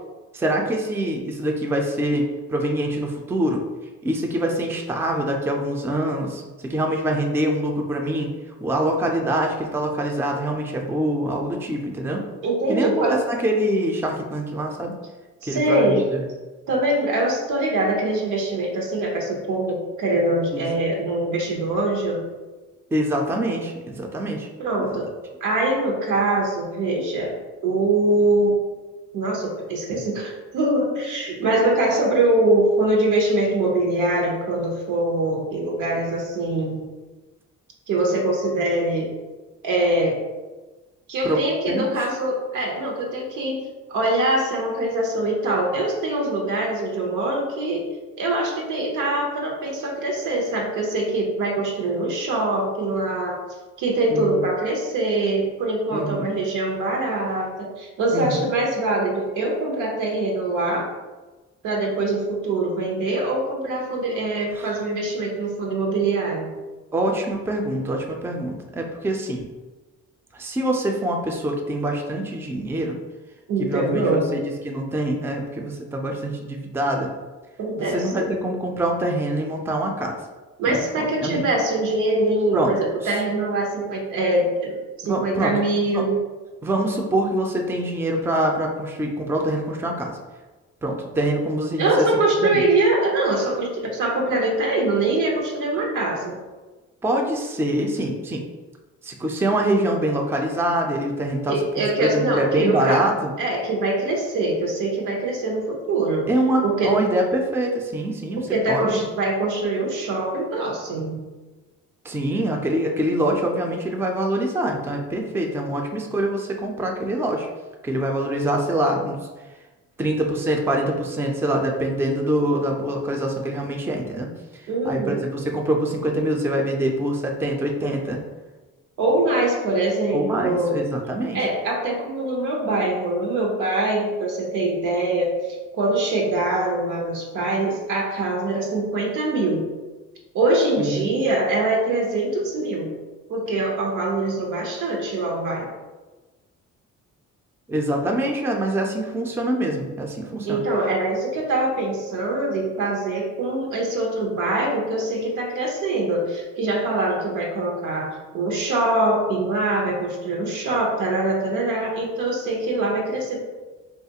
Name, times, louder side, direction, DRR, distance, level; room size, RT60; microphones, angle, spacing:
voice 1, 0.3-3.6 4.0-8.3 8.6-12.2 12.7-15.0 15.4-16.2 20.5-20.7 22.9-24.5 24.8-25.0 41.2-41.4 41.7-41.9 54.1-54.4 55.9-56.3 58.1-58.4 64.5-64.7 66.9-69.5 70.3-73.0 73.7-77.1 77.8-80.1 80.6-81.4 82.5-82.7 83.0-83.2 85.0-85.6 85.9-86.1 86.6-90.2 90.8-92.1 92.4-92.6 97.0-98.4 99.0-101.6 102.0-103.3 106.3-108.4 108.7-109.0 112.0-117.5 117.8-119.2 120.0-124.3 124.5-128.2 130.1-131.4 140.8-141.1 147.7-150.6, right 1 dB, 10° right, 1 dB, 0.4 m, -24 dB
voice 2, 12.4-13.2 15.4-16.1 16.7-22.2 24.6-25.1 25.4-27.3 27.6-28.6 29.1-36.8 37.9-39.1 39.6-40.2 41.1-43.6 43.9-47.8 48.2-53.4 53.8-60.9 61.6-66.5 73.5-74.3 77.6-78.3 80.6-86.2 91.8-96.4 101.5-103.1 103.4-106.3 106.6-107.0 108.5-111.2 124.7-125.3 129.0-130.7 131.3-135.4 135.7-139.7 140.3-142.9 143.3-145.7 150.5-163.4, right 2 dB, 80° right, 0 dB, 0.8 m, -23 dB
3.0 x 2.4 x 2.8 m, 1.2 s
cardioid pair, 90°, 30 cm